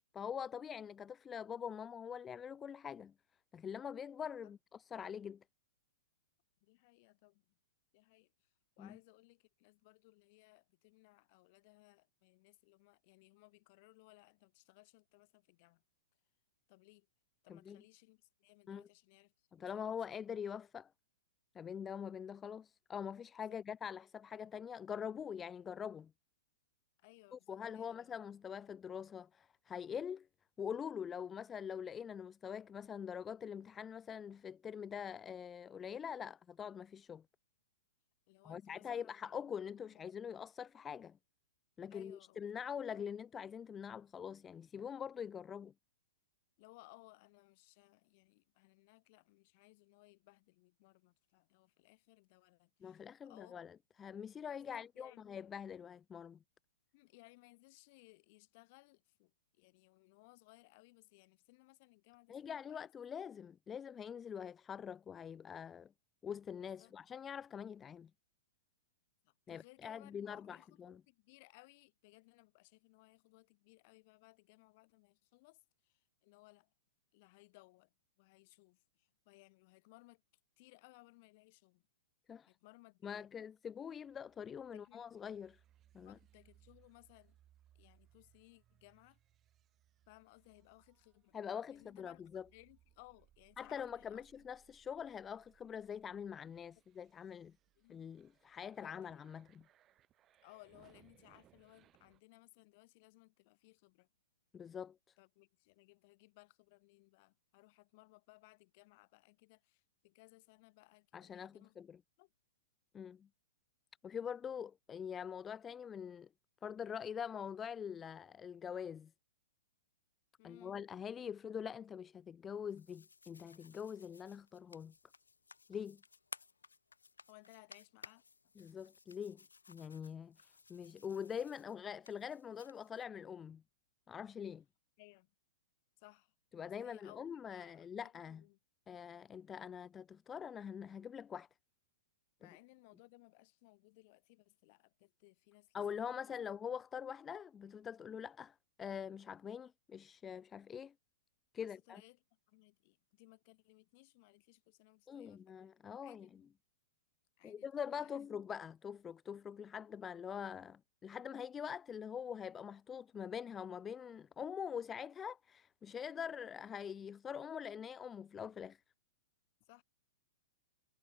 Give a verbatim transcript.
فهو طبيعي ان كطفل بابا وماما هو اللي يعملوا كل حاجة، لكن لما بيكبر بتأثر عليه جدا. دي حقيقة طبعا. دي حقيقة. مم. وعايزة اقولك الناس برضو اللي هي بتمنع اولادها من الناس اللي هم يعني هم بيقرروا اللي هو لا انت ما بتشتغلش انت مثلا في الجامعة. طب ليه؟ طب ما طب ليه؟ تخليش المسؤولية من مم. دلوقتي عشان يعرف طالما هو يشتغل صح. قادر يوفق ما بين ده وما بين ده، خلاص. او ما فيش حاجة بالظبط. جت على حساب حاجة تانية، جربوه يعني، جربوا. ايوه شوفوا هل بالظبط هو مثلا يعني. مستواه في الدراسة هيقل، وقولوا له لو مثلا لو لقينا ان مستواك مثلا درجات الامتحان مثلا في الترم ده آه، قليلة، لا هتقعد ما فيش شغل. اللي هو هو انت ساعتها هيبقى مثلا. حقكم ان انتوا مش عايزينه يأثر في حاجة، لكن مش ايوه تمنعوا لاجل ان انتوا عايزين تمنعوا وخلاص، يعني سيبوهم برضو يجربوا. اللي هو اه انا مش يعني هنمنعك، لا مش عايزه ان هو يتبهدل ويتمرمط بتاع هو في الاخر ده ولد. ما في الاخر ده فاه ولد، ه- مصيره هيجي عليه بالظبط يوم يعني. وهيتبهدل وهيتمرمط. يعني ما ينزلش يشتغل في يعني من هو صغير قوي، بس يعني في سن مثلا الجامعة ده هيجي سن عليه وقت، كويس. ولازم لازم هينزل وهيتحرك وهيبقى وسط الناس، بالظبط. وعشان يعرف كمان يتعامل، ما يبقاش وغير كده قاعد بقى ان بين هو اربع بياخد وقت حيطان. كبير قوي بجد. انا ببقى شايفه ان هو هياخد وقت كبير قوي بقى بعد الجامعة وبعد ما يخلص. ان هو لا لا هيدور وهيشوف وهيعمل وهيتمرمط كتير قوي عقبال ما يلاقي شغل. صح. هيتمرمط ما بجد. ك- سيبوه يبدأ طريقه من وهو لكن صغير. بالظبط فاهمة؟ ده كان شغله مثلا يعني طول سنين الجامعة. فاهم قصدي هيبقى واخد خبرة. هيبقى واخد لان انت خبرة برضه بالظبط. انت اه يعني انت حتى لو عارفة ما كملش في هيأثر. نفس الشغل هيبقى واخد خبرة ازاي يتعامل مع الناس، ازاي يتعامل في ال- في حياة بالظبط العمل كده. عامة. اه اللي هو لان انت عارفة اللي هو عندنا مثلا دلوقتي لازم تبقى فيه خبرة. بالظبط. طب ماشي انا جبت هجيب بقى الخبرة منين بقى؟ هروح اتمرمط بقى بعد الجامعة بقى كده في كذا سنة بقى كده عشان لحد اخد ما اخد خبرة. خبرة. امم. وفي برضو يعني موضوع تاني من فرض الرأي ده، موضوع ال- الجواز. ان هو امم. الاهالي يفرضوا لا انت مش هتتجوز دي، انت هتتجوز اللي انا اختاره لك. ليه؟ هو انت اللي هتعيش معاه. بالظبط ليه؟ يعني مش، ودايما أو غ- في الغالب الموضوع ده بيبقى طالع من الام، معرفش ليه. ايوه صح. تبقى بس دايما هي او الام آه، لا آه، انت انا انت هتختار، انا هن- هجيب لك واحده. طب، مع ان الموضوع ده ما بقاش موجود دلوقتي بس لا بجد في ناس او اللي لسه هو مثلا لو هو اختار واحده بتفضل تقول له لا آه، مش عاجباني، مش آه، مش عارف ايه كده، اصل فاهم؟ طريقتها عملت ايه دي ما كلمتنيش وما قالتليش كل سنه وانت ايه طيبه ما- فجاه اه عادي. يعني. عادي وتفضل بقى وتفرح. تفرك بقى تفرك تفرك لحد ما اللي هو لحد ما هيجي وقت اللي هو هيبقى محطوط ما بينها وما بين امه، وساعتها مش هيقدر هيختار امه، لان هي امه في الاول في الاخر. صح.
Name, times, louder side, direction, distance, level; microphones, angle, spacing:
voice 1, 0.1-3.1 3.5-4.6 4.9-5.4 8.8-8.9 17.5-17.8 18.7-18.9 19.6-20.9 21.5-26.1 27.3-30.3 30.6-37.2 38.4-41.2 41.8-45.7 52.8-56.4 62.3-65.9 66.2-68.1 69.5-71.0 82.3-82.5 83.0-85.6 85.9-86.2 91.3-92.4 93.6-97.5 97.9-99.6 104.5-105.0 111.1-112.0 112.9-113.3 114.0-116.3 116.6-119.1 120.4-124.9 125.7-126.0 128.6-133.6 134.1-134.6 136.5-138.4 138.9-141.5 145.7-150.9 151.5-152.0 155.1-156.3 157.4-168.8, left 8 dB, 15° left, 0.4 m, -44 dB
voice 2, 6.6-7.5 7.9-15.8 16.7-17.1 17.4-20.2 23.9-24.0 27.0-28.2 38.3-39.1 39.4-40.2 41.9-42.4 42.8-43.1 46.6-53.6 54.7-55.5 56.9-62.9 66.8-66.9 67.2-67.3 69.2-76.7 77.1-80.2 80.6-81.8 82.5-83.3 84.7-85.1 86.0-87.4 87.7-89.2 90.1-91.4 91.7-94.5 97.8-98.0 98.8-99.2 100.4-104.1 105.2-111.8 112.2-112.3 120.4-120.8 127.3-128.5 135.0-135.3 136.0-136.3 136.7-138.6 142.4-145.8 146.2-146.4 151.6-155.8 156.0-156.5 157.4-158.2 169.6-169.8, left 24 dB, 40° left, 7.6 m, -63 dB
sound 1, 83.9-102.2, right 12 dB, 25° right, 7.8 m, -71 dB
sound 2, 122.6-133.0, left 5 dB, 70° left, 1.3 m, -58 dB
figure-of-eight pair, 110°, 0 cm